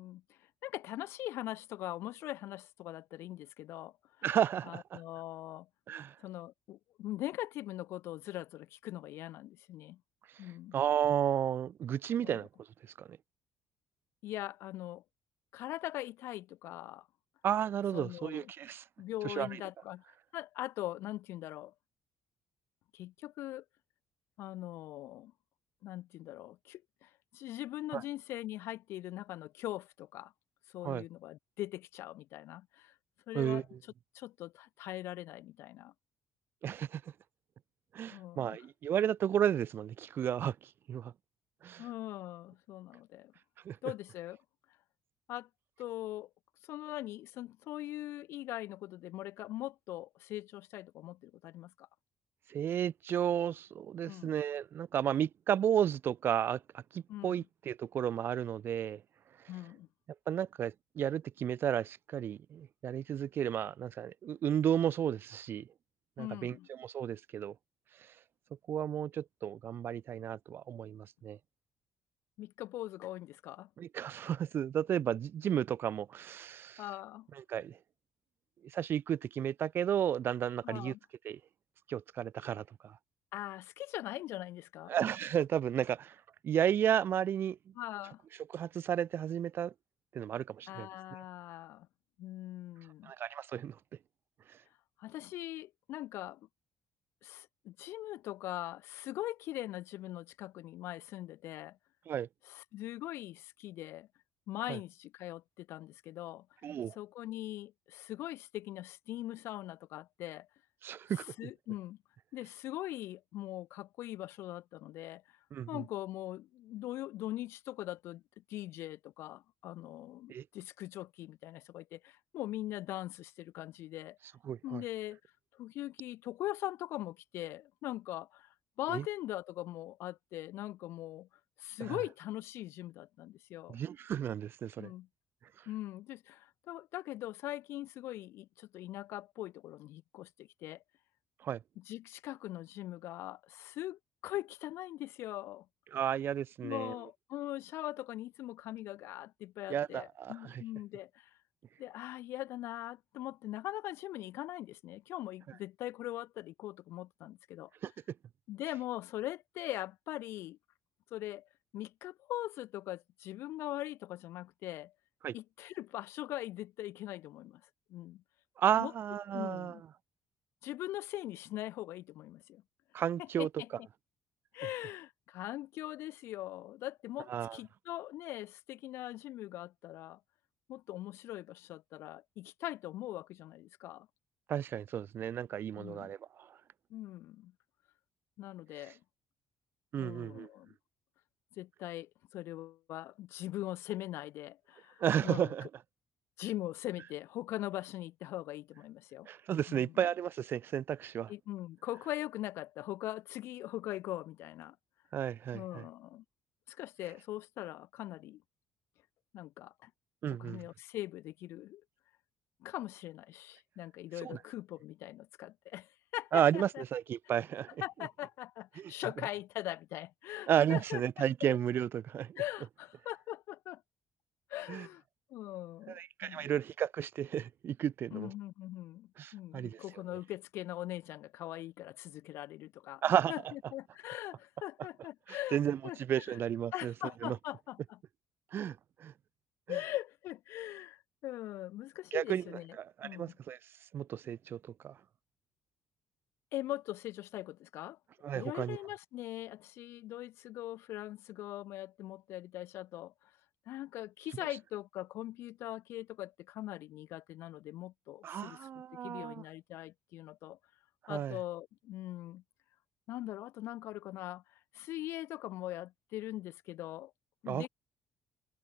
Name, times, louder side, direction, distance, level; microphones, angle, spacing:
voice 1, 0.0-4.3 4.6-5.7 6.2-10.0 10.4-10.8 12.2-12.5 14.2-15.0 15.5-17.1 17.9-18.5 19.0-20.0 20.3-21.7 22.9-23.6 24.4-25.3 25.8-30.3 30.7-32.9 33.3-33.6 34.1-35.9 38.1-38.6 41.8-43.3 43.8-44.4 45.3-45.5 45.8-46.3 46.6-51.9 54.1-54.4 57.1-57.4 59.5-59.9 66.2-66.7 72.4-73.7 76.8-77.3 80.6-81.0 83.3-85.0 87.7-88.2 90.7-91.9 92.2-93.1 95.0-96.5 97.2-101.8 102.4-104.1 104.5-106.5 106.9-110.5 111.1-112.0 112.3-115.2 115.7-124.2 124.6-125.2 125.5-131.3 131.6-133.8 134.8-135.1 135.7-140.8 141.8-145.7 146.6-151.3 151.8-157.7 158.5-160.6 161.1-161.5 161.7-164.9 165.3-167.6 167.9-168.2 168.8-168.9 169.3-169.8 170.6-172.6 173.2-173.7 174.5-180.2 180.7-184.1 185.8-186.1 186.9-187.5 188.4-189.0 190.0-190.7 191.6-195.5 196.4-199.3 199.7-200.1 201.3-204.8 205.5-206.2 206.7-208.4 209.3-209.9 210.4-211.8 212.6-216.8 217.8-221.0 221.4-221.6 222.4-223.8 224.5-225.0 225.3-226.5 228.1-235.6 235.8-236.4 236.7-238.0 239.7-242.8 243.0-243.3 246.5-248.0 248.3-253.3 253.7-258.7 259.0-260.6 261.1-262.4 263.1-267.1 267.4-267.7, left 15 dB, 70° left, 6.4 m, -42 dB
voice 2, 4.2-5.0 5.9-6.2 10.7-12.7 13.0-13.2 17.4-18.8 19.2-19.6 27.9-28.0 30.8-31.0 33.3-33.6 36.6-37.0 37.9-41.1 41.6-41.9 43.6-43.8 52.5-59.0 60.3-65.7 66.2-67.5 68.0-68.1 68.7-71.4 73.8-76.8 77.4-77.8 78.6-80.9 81.2-81.4 81.9-83.0 84.9-86.2 86.4-87.7 88.5-89.7 90.1-90.9 93.1-93.8 94.5-94.6 102.1-102.3 104.7-104.8 106.6-106.9 110.8-111.2 115.5-115.8 120.3-120.4 124.4-124.8 128.9-129.0 131.8-132.0 133.7-134.9 141.4-141.6 145.9-146.9 149.7-150.6 157.8-157.9 165.2-165.3 168.6-169.7 172.9-173.5 177.3-177.6 184.5-186.6 189.9-190.5 195.0-195.7 199.3-201.3 205.1-205.8 210.2-210.6 214.2-214.4 216.3-217.8 218.8-218.9 220.5-222.4 224.7-224.9 225.9-228.3 229.2-229.8 233.0-233.3 235.5-236.9 237.2-237.4 238.5-239.1 239.7-239.8 242.1-243.6 243.9-245.0 248.2-248.8 258.2-259.4 261.0-261.4 267.5-267.7, right 9 dB, 55° right, 2.5 m, -33 dB
hypercardioid pair, 50°, 4 cm